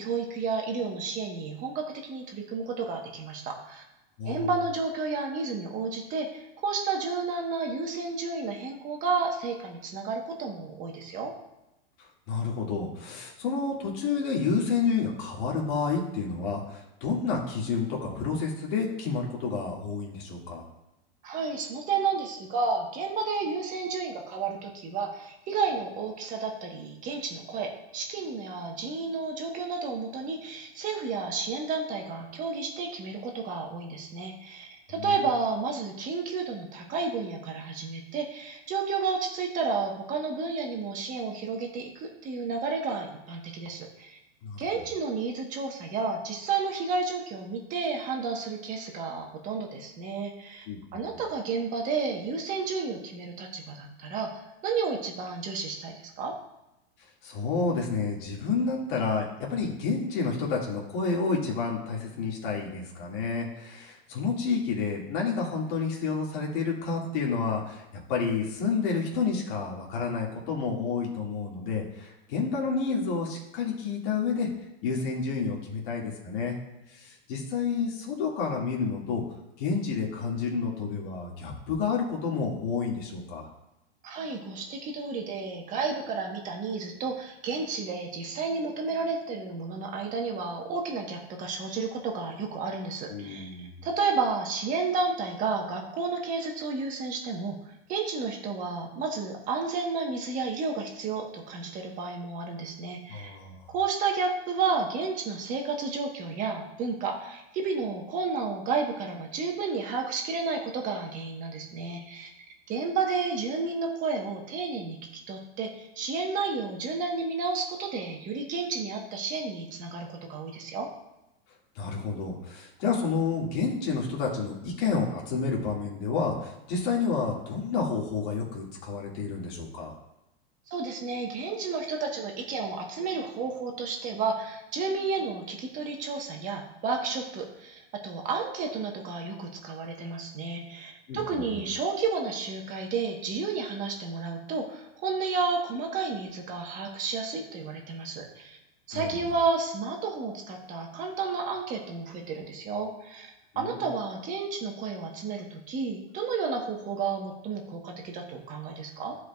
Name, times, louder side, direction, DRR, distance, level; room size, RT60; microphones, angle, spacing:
voice 1, 0.0-3.8 4.2-11.3 21.2-44.2 44.6-50.6 50.9-56.4 84.0-93.5 93.8-103.3 103.7-112.3 112.7-120.9 130.7-148.6 148.9-153.3 153.5-159.2, right 4 dB, 25° right, 1 dB, 1.2 m, -31 dB
voice 2, 4.2-4.5 12.3-20.6 34.9-35.3 44.4-44.6 50.7-50.8 57.2-67.8 68.1-74.5 74.8-76.5 76.9-79.2 79.6-83.5 93.1-93.8 103.1-103.6 121.8-129.9 141.1-141.6 148.9-149.2 153.5-153.8, left 5 dB, 50° left, -2 dB, 2.1 m, -30 dB
14.0 x 4.9 x 2.3 m, 0.93 s
supercardioid pair, 160°, 32 cm